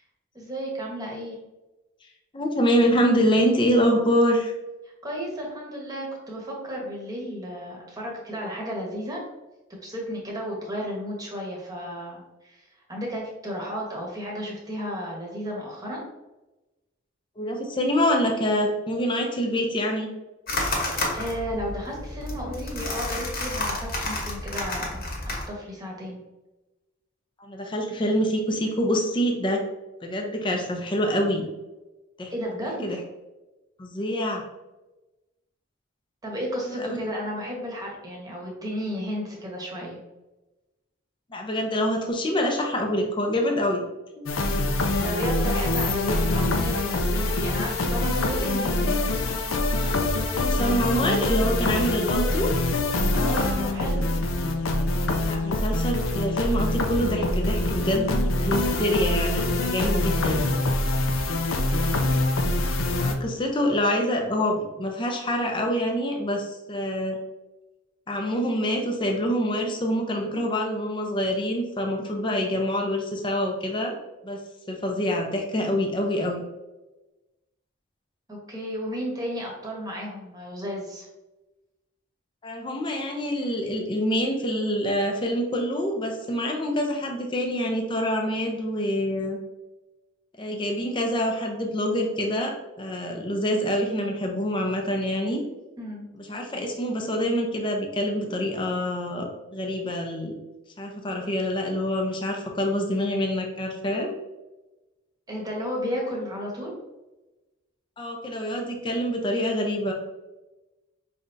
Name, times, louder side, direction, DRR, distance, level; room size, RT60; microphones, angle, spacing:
voice 1, 0.3-1.4 4.8-9.2 9.8-16.0 20.6-26.2 32.3-32.9 36.2-40.0 44.8-49.1 53.1-54.1 78.3-81.1 95.8-96.1 105.3-106.7, equal, 20° right, -2 dB, 1.0 m, -33 dB
voice 2, 2.3-4.5 17.4-20.1 27.4-29.6 30.0-31.5 32.2-32.3 32.6-33.0 33.8-34.4 36.7-37.0 41.3-43.8 44.2-44.3 50.2-52.5 55.2-60.5 63.0-67.2 68.1-73.9 74.2-74.4 74.7-76.4 82.4-89.4 90.4-95.4 96.1-100.4 100.8-104.1 108.0-109.9, equal, 25° left, 1 dB, 0.6 m, -26 dB
sound 1, 20.5-25.5, left 2 dB, 45° left, 1.0 m, -30 dB
sound 2, 44.3-63.2, left 2 dB, 85° left, 0.6 m, -25 dB
5.0 x 3.3 x 2.6 m, 1.1 s
head